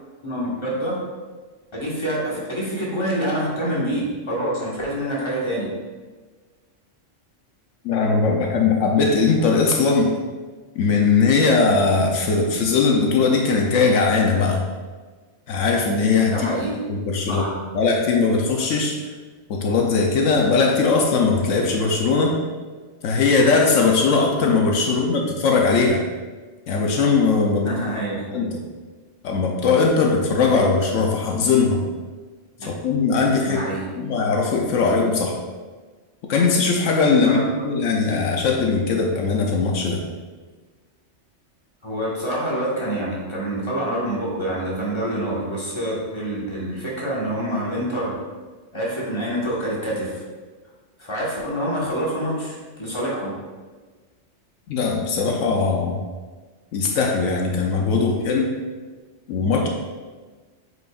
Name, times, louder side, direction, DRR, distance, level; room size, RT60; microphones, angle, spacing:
voice 1, 0.2-1.0 1.7-5.7 16.3-16.8 17.3-17.6 24.8-24.9 27.6-28.5 32.6-32.7 33.4-33.9 37.2-37.4 41.8-48.1 48.7-50.2 51.0-53.4, right 1 dB, 25° left, -6 dB, 1.6 m, -26 dB
voice 2, 7.8-10.1 10.8-14.7 15.5-16.5 16.9-17.4 17.7-19.0 19.5-22.4 23.0-26.0 26.7-27.7 28.3-28.6 29.2-31.8 32.6-33.6 34.0-35.4 36.3-40.0 54.7-56.0 56.7-58.5 59.3-59.7, left 4 dB, 80° left, 1 dB, 1.0 m, -19 dB
7.9 x 4.9 x 2.4 m, 1.4 s
omnidirectional pair, 1.3 m